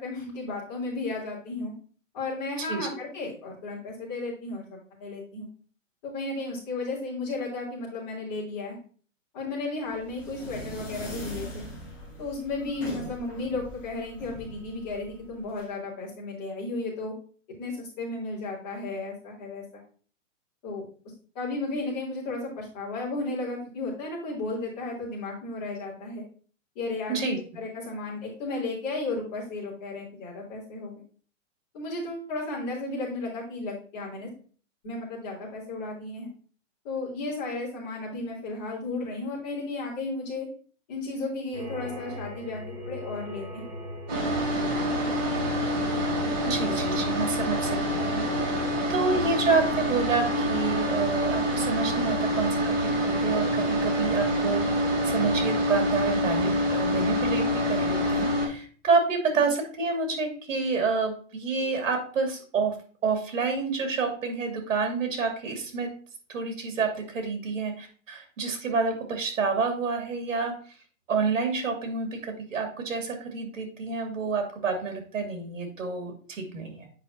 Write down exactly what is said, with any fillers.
मैं उनकी बातों में भी आ जाती हूँ और मैं हाँ, जी, हाँ जी। करके और तुरंत पैसे दे देती हूँ और सामान ले लेती हूँ। तो कहीं न कहीं उसकी वजह से मुझे लगा कि मतलब मैंने ले लिया है और मैंने अभी हाल में ही कोई स्वेटर वग़ैरह भी लिए थे। तो उसमें भी मतलब मम्मी लोग तो कह रही थी और मेरी दीदी भी कह रही थी कि तुम बहुत ज़्यादा पैसे में ले आई हो, ये तो इतने सस्ते में मिल जाता है, ऐसा है, वैसा है। तो उसका भी म कहीं न कहीं मुझे थोड़ा-सा पछतावा अब होने लगा क्योंकि होता है ना कोई बोल देता है तो दिमाग में वो रह जाता है, कि अरे यार जी, इस जी। तरह का सामान एक तो मैं लेके आई और ऊपर से ये लोग कह रहे हैं कि ज़्यादा पैसे हो गए। तो मुझे थोड़ा-सा अंदर से भी लगने लगा कि लग क्या मैंने मैं मतलब ज़्यादा पैसे उड़ा दिए हैं। तो ये सारे सामान अभी मैं फ़िलहाल ढूँढ रही हूँ और कहीं न कहीं आगे भी मुझे इन चीज़ों की थोड़ा-सा शादी-ब्याह के कपड़े और लेने हैं। जी, जी, जी, मैं समझ सकती हूँ। तो ये जो आपने बोला कि अ, आपको समझ नहीं आता कौन-से कपड़े खरीदें और कभी-कभी आप समझिए दुकानदार मैनि अ, मैनिपुलेट भी कर लेते हैं। तो आप ये बता सकती हैं मुझे कि अ, ये आप बस ऑफ ऑफ़लाइन जो शॉपिंग है दुकान में जाके इसमें थोड़ी चीज़ें आपने खरीदी हैं, जिसके बाद आपको पछतावा हुआ है या ऑनलाइन शॉपिंग में भी कभी आप कुछ ऐसा खरीद देती हैं वो आपको बाद में लगता है नहीं ये तो ठीक नहीं है?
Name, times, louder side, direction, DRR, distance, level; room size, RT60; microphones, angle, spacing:
voice 1, 0.0-1.7 2.1-5.5 6.0-8.8 9.3-11.6 12.2-17.1 17.6-19.8 20.6-20.8 21.4-26.3 26.8-27.3 27.5-30.9 31.7-34.3 34.8-36.3 36.8-40.5 40.9-42.6 42.9-43.6 44.5-44.7, left 3 dB, 30° left, -5 dB, 3.4 m, -34 dB
voice 2, 2.6-2.9 27.1-27.4 46.4-48.6 48.9-54.6 55.0-62.7 63.0-65.9 66.3-70.5 71.1-76.9, right 4 dB, 70° right, 4 dB, 2.5 m, -28 dB
sound 1, 9.8-15.6, equal, 10° left, 1.3 m, -40 dB
sound 2, 41.5-57.0, equal, 15° right, 2.4 m, -42 dB
sound 3, 44.1-58.5, equal, 35° right, 2.7 m, -26 dB
8.2 x 5.6 x 2.7 m, 0.42 s
hypercardioid pair, 175°, 39 cm